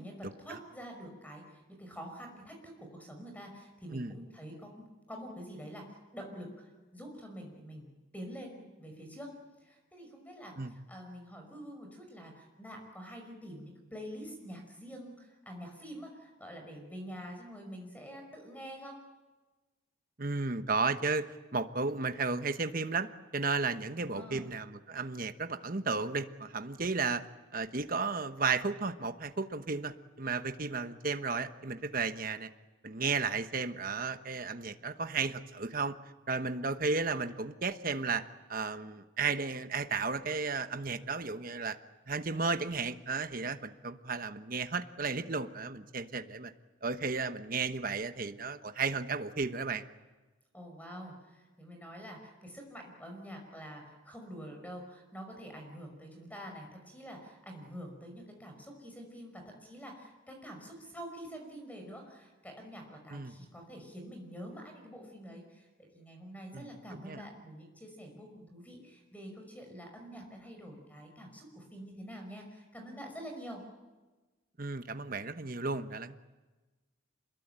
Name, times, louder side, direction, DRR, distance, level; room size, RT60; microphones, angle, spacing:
voice 1, 0.0-5.8 6.1-7.9 8.1-9.3 9.6-19.0 24.2-24.5 50.5-65.7 65.9-73.6, equal, 10° left, 3 dB, 5.5 m, -47 dB
voice 2, 20.2-27.2 27.5-32.5 32.8-36.0 36.3-38.2 38.5-41.8 42.1-46.5 46.8-49.9 63.1-63.3 66.5-67.2 74.6-76.2, right 4 dB, 45° right, 9 dB, 1.1 m, -34 dB
27.0 x 21.5 x 9.0 m, 1.2 s
head